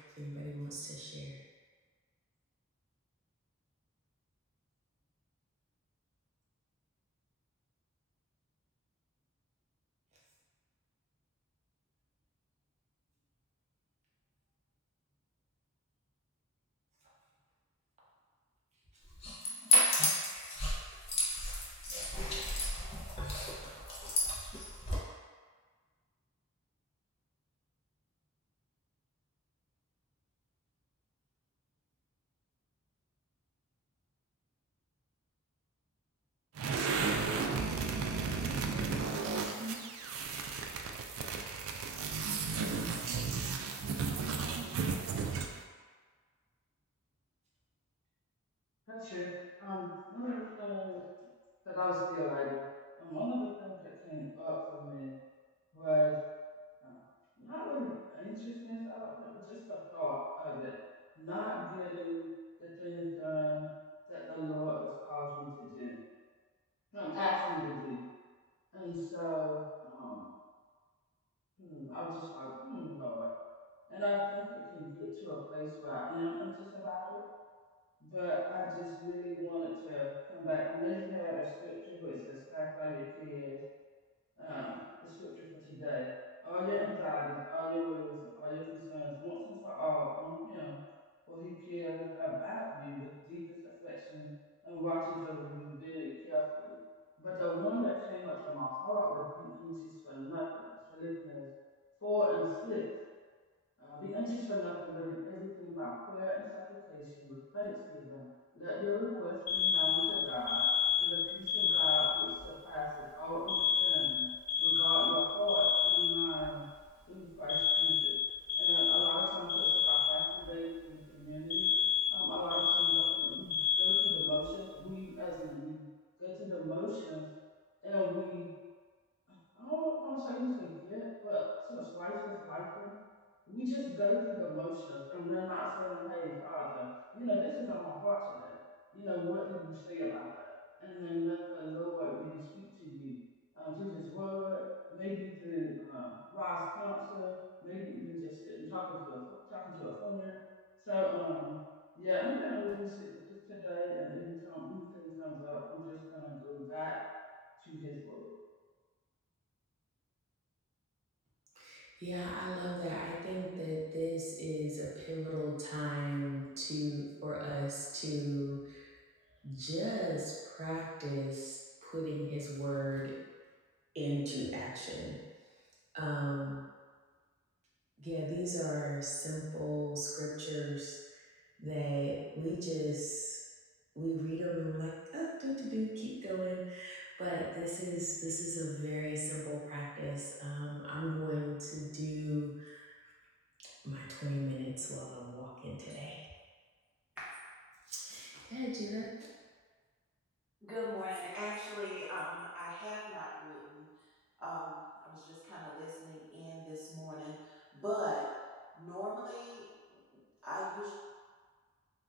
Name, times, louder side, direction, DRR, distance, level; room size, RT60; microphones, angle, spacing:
voice 1, 0.0-1.4 38.6-39.9 161.6-168.9 169.4-173.1 173.9-175.2 175.9-176.6 178.0-181.2 181.6-183.4 184.0-193.1 193.8-196.3 197.9-199.1, equal, 35° right, -6 dB, 0.6 m, -38 dB
sound 1, 19.1-25.0, left 1 dB, 30° left, 0.5 m, -33 dB
sound 2, 36.6-45.6, right 5 dB, 90° right, 0.3 m, -34 dB
voice 2, 48.9-49.3 49.6-51.0 51.6-52.6 53.0-55.1 55.7-56.1 56.8-57.0 57.4-60.7 61.2-62.3 62.6-63.7 64.1-66.0 66.9-68.0 68.7-70.3 71.6-73.3 73.9-77.2 78.0-83.6 84.4-86.1 86.4-90.8 91.3-94.3 94.6-96.8 97.2-101.5 102.0-102.8 103.8-108.2 108.5-110.6 111.0-114.3 114.6-116.6 117.1-118.1 118.6-121.7 122.1-125.8 126.2-127.3 127.8-128.5 129.3-132.9 133.5-136.9 137.1-138.5 138.9-140.5 140.8-143.2 143.5-144.6 144.9-147.3 147.6-150.4 150.9-151.6 151.9-153.2 153.5-157.0 157.6-158.3, left 1 dB, 85° left, -10 dB, 0.9 m, -38 dB
Alarm, 109.5-112.4 113.5-116.4 117.5-120.5 121.5-124.5, left 8 dB, 70° left, 1.2 m, -29 dB
voice 3, 200.6-203.9 204.4-208.3 208.7-210.0 210.4-210.9, left 1 dB, 5° right, -11 dB, 0.8 m, -41 dB
2.3 x 2.2 x 3.6 m, 1.5 s
head